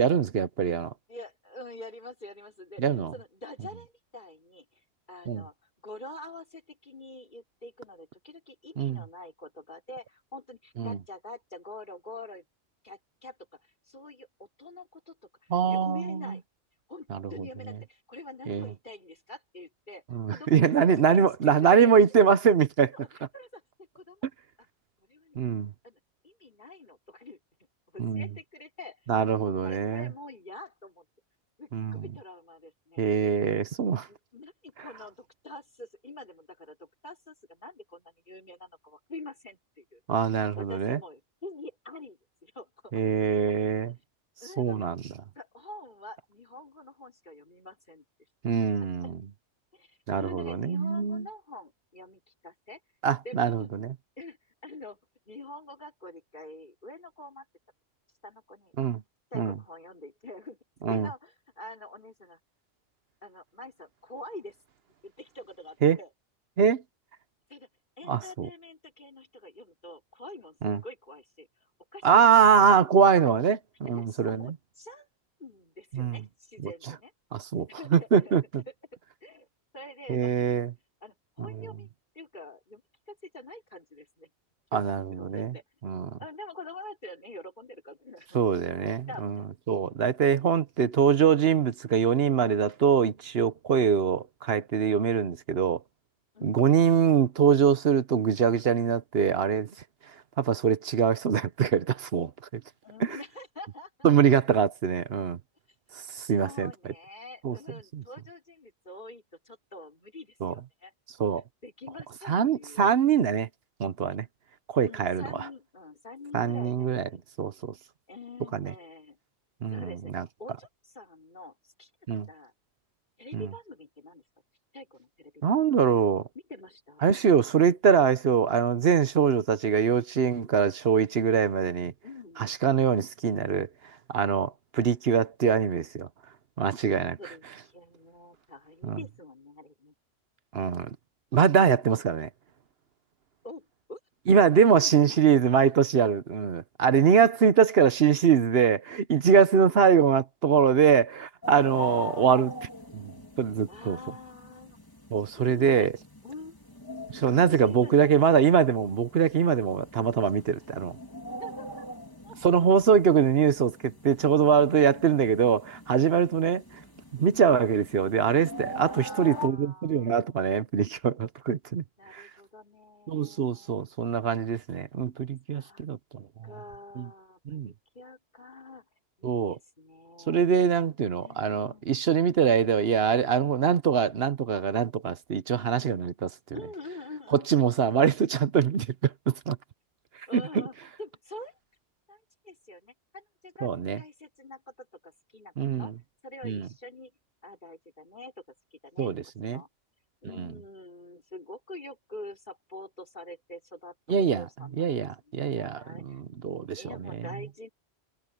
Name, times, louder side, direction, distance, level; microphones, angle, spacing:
voice 1, 0.0-0.9 2.8-3.1 5.3-5.4 8.8-9.0 10.8-11.0 15.5-16.4 17.1-17.2 18.5-18.7 20.1-22.9 25.4-25.7 28.0-28.3 29.1-30.1 31.7-32.1 33.0-34.1 40.1-41.0 42.9-43.9 44.6-45.0 48.4-49.1 50.1-51.3 53.0-53.9 58.8-59.0 59.3-59.5 60.8-61.1 65.8-66.0 66.6-66.8 68.1-68.5 70.6-70.8 72.0-74.5 75.9-76.2 76.6-76.7 77.3-78.6 80.1-80.7 81.4-81.7 84.7-85.5 85.8-86.2 88.3-89.4 89.7-95.8 96.4-99.7 100.4-102.6 104.0-105.4 106.1-106.7 107.4-107.6 107.9-108.0 110.4-110.5 111.2-111.4 112.3-113.5 113.8-114.3 114.7-115.3 116.3-117.1 117.4-117.7 118.6-118.7 119.6-120.2 122.1-122.3 123.3-123.5 125.4-126.3 127.0-131.9 132.4-133.7 134.1-136.1 136.6-137.2 138.8-139.0 140.5-140.9 141.3-142.3 144.3-152.5 152.9-153.1 153.4-154.0 155.1-155.9 157.1-160.9 162.4-166.6 167.1-171.8 172.1-172.3 173.1-176.2 177.0-177.1 177.5-177.7 179.2-179.5 180.3-186.3 187.3-189.6 190.3-190.6 193.6-194.0 195.6-195.9 196.4-196.7 199.0-199.6 200.4-200.5 204.1-204.4 204.8-206.8, right 7 dB, 65° right, 1.1 m, -23 dB
voice 2, 1.1-2.8 3.1-4.8 5.1-5.5 5.8-12.4 12.8-13.4 13.9-15.2 15.4-16.4 16.9-20.0 20.3-21.9 22.9-23.6 24.0-24.2 25.0-25.4 25.8-27.4 27.9-29.0 29.4-31.0 31.6-33.0 34.1-40.0 40.6-42.9 44.4-44.9 45.4-48.0 49.0-49.1 49.7-52.8 53.2-53.7 54.2-54.4 54.6-55.0 55.3-57.5 58.2-58.7 59.3-60.6 60.9-62.4 63.2-64.6 65.0-66.1 67.5-67.7 68.0-70.6 70.8-71.5 71.9-72.7 73.2-73.4 73.8-75.1 75.4-77.1 77.7-78.4 79.2-79.5 79.7-80.6 81.0-81.9 82.2-82.8 83.1-84.3 84.7-84.8 85.1-85.6 86.2-88.4 88.7-89.5 96.3-96.9 102.8-104.3 106.4-110.9 111.6-112.9 114.9-117.2 118.1-119.2 119.7-121.9 122.3-122.5 123.2-124.2 124.7-125.7 126.5-127.1 132.0-132.5 136.8-139.9 143.4-144.0 144.7-145.2 147.5-147.8 153.7-154.8 155.4-155.9 156.2-156.6 157.2-158.4 161.4-161.9 162.2-162.7 164.8-165.4 168.9-170.3 172.0-173.9 175.5-175.9 176.4-178.9 179.2-180.4 181.2-181.9 186.5-187.5 190.3-191.6 192.1-193.7 194.0-195.9 196.2-197.1 197.4-198.3 198.7-199.1 199.4-199.7 200.2-205.1 205.4-206.2 206.8-207.7, left 2 dB, 45° left, 5.2 m, -45 dB
sound 1, 151.4-169.5, left 1 dB, 20° left, 2.8 m, -42 dB
omnidirectional pair, 1.1 m